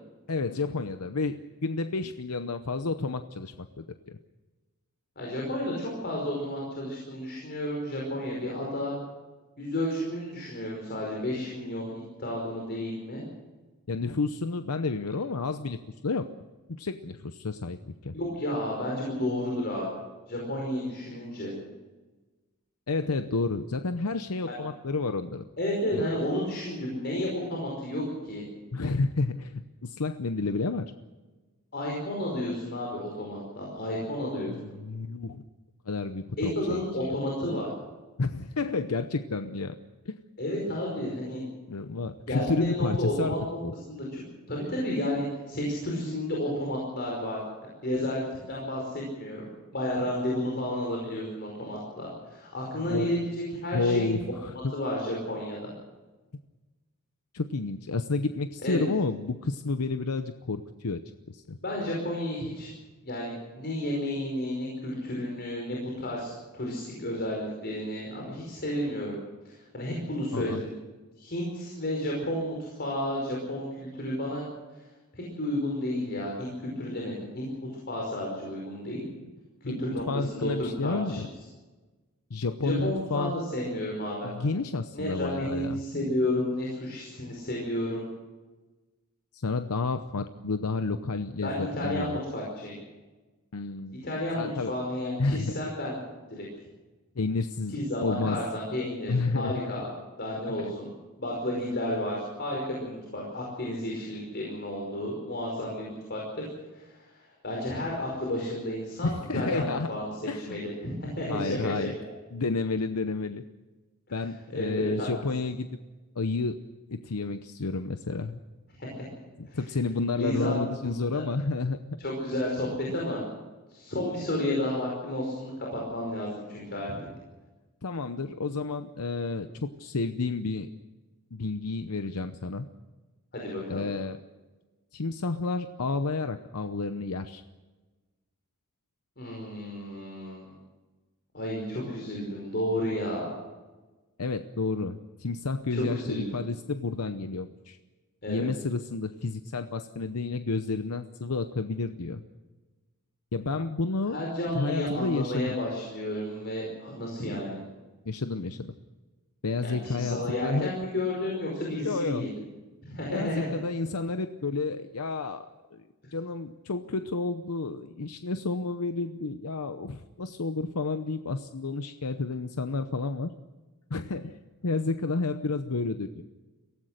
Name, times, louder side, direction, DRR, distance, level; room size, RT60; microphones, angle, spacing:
voice 1, 0.3-4.1 13.9-16.3 16.7-18.1 22.9-25.4 25.9-26.1 28.7-30.9 34.4-35.4 35.9-37.2 38.2-39.7 40.1-40.2 41.7-43.4 43.6-43.7 52.8-53.2 53.7-54.7 57.3-61.0 61.3-61.6 70.3-70.6 79.6-81.3 82.3-83.4 84.2-85.8 89.3-92.2 93.5-94.0 94.4-94.7 95.2-95.6 97.2-98.4 99.1-99.6 100.6-100.7 109.0-110.0 110.3-110.6 111.2-111.9 112.3-113.4 114.1-115.7 116.2-116.6 116.9-118.4 119.4-122.0 127.8-129.5 129.8-130.7 131.3-132.7 133.7-134.2 134.9-137.4 144.2-147.8 148.3-152.2 153.3-154.2 154.5-155.6 158.1-158.7 159.4-160.7 161.8-162.3 163.1-165.8 166.1-173.3 173.9-174.4 174.6-176.2, left 3 dB, 80° left, 9 dB, 0.8 m, -31 dB
voice 2, 5.2-8.9 9.6-13.2 18.1-19.8 20.3-21.5 25.6-28.4 31.7-34.5 36.4-37.7 40.4-41.4 42.3-43.4 43.9-44.2 44.5-54.2 54.7-55.6 58.6-58.8 61.6-62.7 63.0-69.2 69.5-70.7 71.2-74.5 75.1-77.5 77.9-79.0 79.6-81.2 82.6-84.3 84.9-88.0 91.4-92.8 94.0-96.0 96.2-96.5 97.7-99.9 100.2-100.9 101.2-106.5 106.7-111.9 114.5-115.1 118.8-119.1 119.4-119.6 120.1-120.5 121.1-121.2 122.0-123.2 123.7-126.9 133.3-133.8 139.2-140.5 141.3-143.3 145.7-146.3 148.2-148.5 154.1-157.6 159.6-162.3 162.8-163.6, left 1 dB, 45° left, -2 dB, 5.2 m, -32 dB
24.0 x 17.0 x 6.6 m, 1.2 s
head